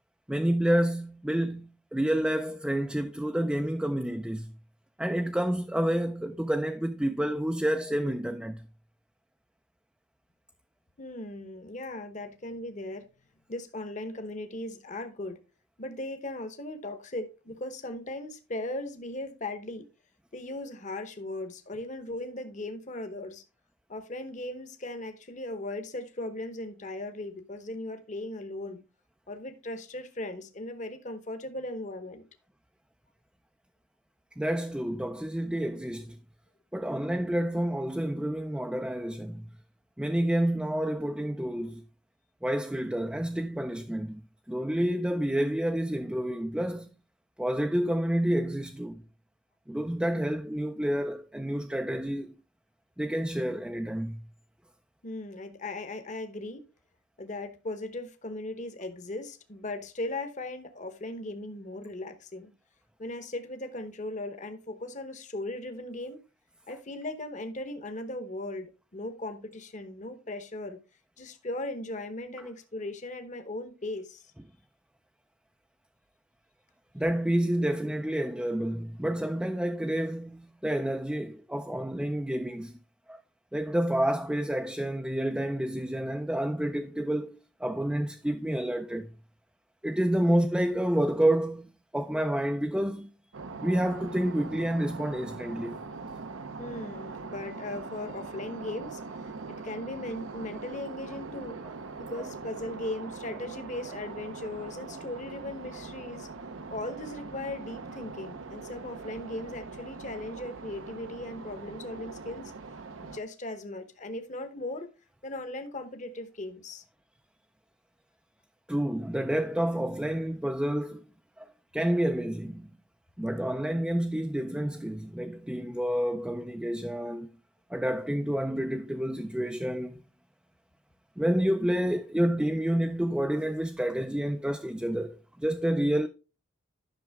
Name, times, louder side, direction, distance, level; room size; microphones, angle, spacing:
voice 1, 0.3-4.5 5.0-8.6 34.4-36.2 36.7-39.5 40.0-41.8 42.4-44.2 44.5-46.9 47.4-49.0 49.7-52.3 53.0-54.2 76.9-82.7 83.1-83.2 83.5-89.1 89.8-93.1 93.6-95.8 118.7-121.1 121.4-121.5 121.7-122.7 123.2-127.3 127.7-130.0 131.2-136.1, right 1 dB, 5° right, 0.4 m, -29 dB
voice 2, 11.0-13.1 13.5-15.4 15.8-19.9 20.3-23.4 23.9-28.8 29.3-32.3 55.0-56.6 57.2-62.5 63.0-66.2 66.7-70.8 71.2-74.3 96.6-99.0 99.5-101.6 102.0-106.3 106.7-112.5 113.0-114.9 115.2-116.8, left 2 dB, 35° left, 1.0 m, -38 dB
sound 1, 93.3-113.2, right 4 dB, 70° right, 0.7 m, -42 dB
11.0 x 6.1 x 3.5 m
head